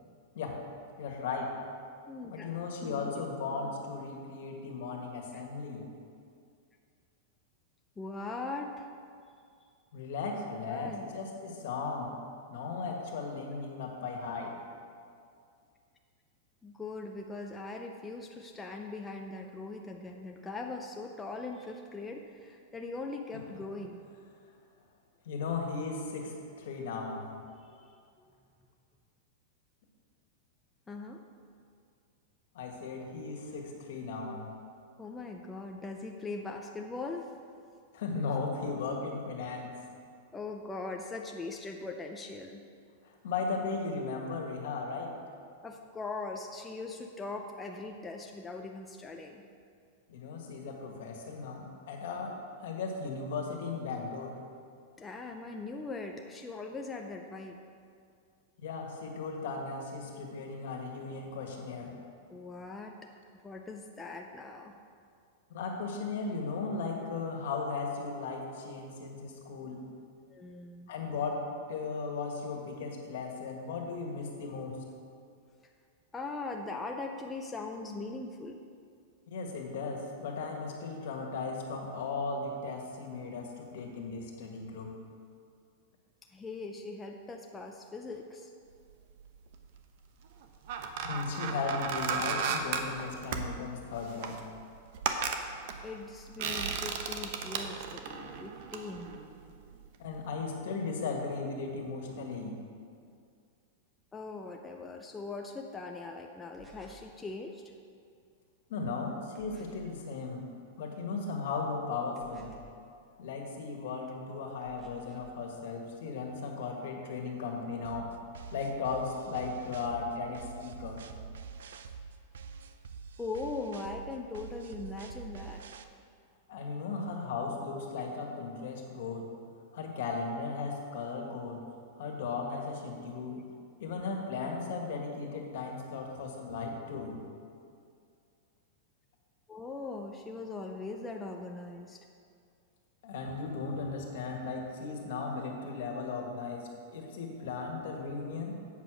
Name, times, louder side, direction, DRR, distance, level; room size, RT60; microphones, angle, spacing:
voice 1, 1.0-1.5 2.3-5.9 9.9-12.2 12.5-14.5 25.2-27.3 32.5-34.5 37.9-39.7 43.2-45.1 50.1-52.3 52.6-54.4 58.6-61.9 65.5-69.8 70.9-71.4 71.7-74.8 79.3-84.9 91.0-94.4 100.0-102.6 108.7-110.5 110.8-112.5 113.2-118.1 118.5-121.0 126.5-129.3 129.7-131.6 131.9-133.4 133.8-137.2 143.0-148.6, left 4 dB, 70° left, 1 dB, 1.7 m, -36 dB
voice 2, 2.1-3.1 5.3-5.4 8.0-8.9 10.7-11.1 16.6-24.0 27.7-28.3 30.9-31.2 35.0-37.3 40.3-42.6 45.6-49.4 55.0-57.6 62.3-62.9 63.4-64.7 70.3-70.9 76.1-78.6 86.3-88.5 95.8-99.2 104.1-107.7 123.2-125.6 133.3-133.5 139.5-142.1, left 3 dB, 10° left, 2 dB, 0.6 m, -41 dB
sound 1, 89.2-89.8 90.4-99.9 100.1-100.3, right 6 dB, 60° right, 0.8 m, -36 dB
sound 2, 106.5-107.1 109.4-109.9 112.2-112.8 114.6-115.4, right 1 dB, 10° right, 1.5 m, -55 dB
sound 3, 117.8-125.8, right 5 dB, 85° right, 0.6 m, -46 dB
8.2 x 6.6 x 6.2 m, 2.3 s
supercardioid pair, 140°, 0 cm